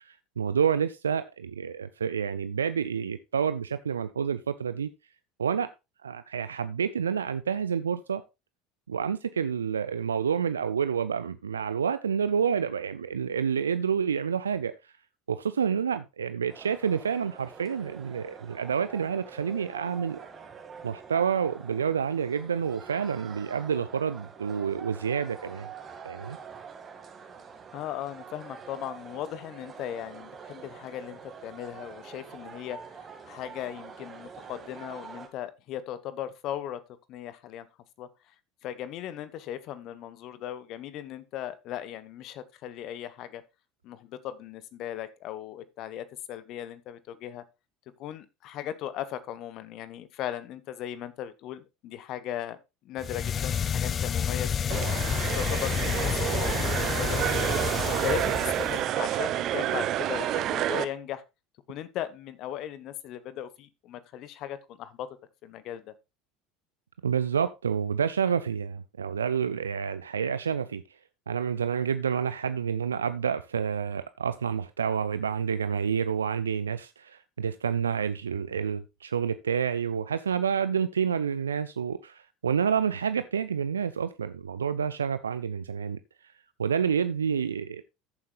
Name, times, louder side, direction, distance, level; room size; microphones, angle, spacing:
voice 1, 0.0-4.9 5.4-5.7 6.0-8.2 8.9-14.9 15.3-20.3 20.8-25.7 26.0-26.4 67.0-70.8 71.3-86.3 86.6-87.8, right 7 dB, 80° right, 0.4 m, -29 dB
sound 1, 16.5-35.3, right 6 dB, 30° right, 2.1 m, -46 dB
voice 2, 27.7-36.8 37.1-37.7 38.0-38.1 38.6-43.4 43.8-47.4 48.0-52.6 52.8-57.5 57.9-61.2 61.7-65.1 65.4-65.9, left 11 dB, 50° left, 1.0 m, -38 dB
sound 2, 53.0-58.9, left 8 dB, 35° left, 0.4 m, -29 dB
sound 3, 54.7-60.8, right 12 dB, 45° right, 0.7 m, -29 dB
14.0 x 7.4 x 2.4 m
figure-of-eight pair, 70°, 0 cm